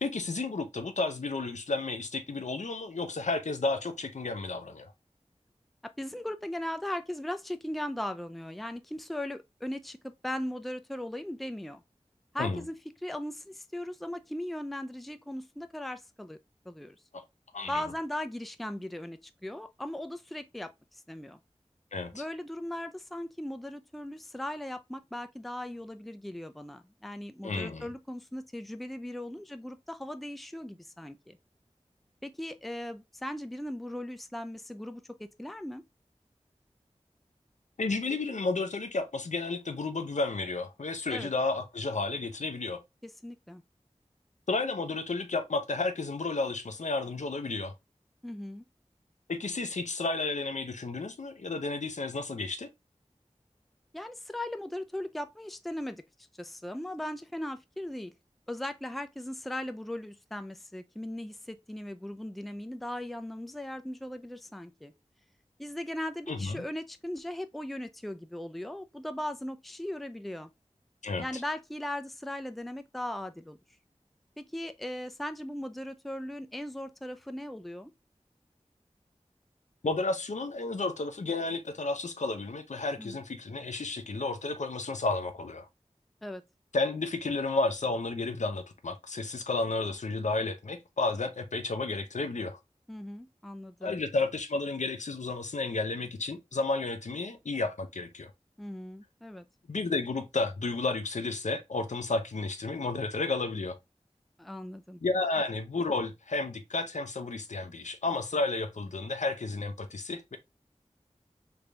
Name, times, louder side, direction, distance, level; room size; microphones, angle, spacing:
voice 1, 0.0-4.9 12.4-12.6 17.1-17.2 17.5-17.8 21.9-22.2 27.4-27.9 37.8-42.8 44.5-47.7 49.3-52.7 66.3-66.6 71.0-71.4 79.8-85.7 86.7-92.6 93.8-98.3 99.7-103.8 105.0-110.4, left 3 dB, 85° left, 0.5 m, -32 dB
voice 2, 6.0-10.0 10.2-11.8 12.3-16.4 16.7-17.0 17.7-21.4 22.1-31.4 32.2-35.8 41.1-41.3 43.0-43.6 48.2-48.6 53.9-56.0 56.4-58.1 58.5-64.9 65.6-70.5 71.2-73.6 74.4-77.9 83.0-83.2 86.2-86.4 92.9-94.0 98.6-99.4 104.4-105.0, left 1 dB, ahead, 0.4 m, -38 dB
3.3 x 2.6 x 3.2 m
wide cardioid pair, 50°, 12 cm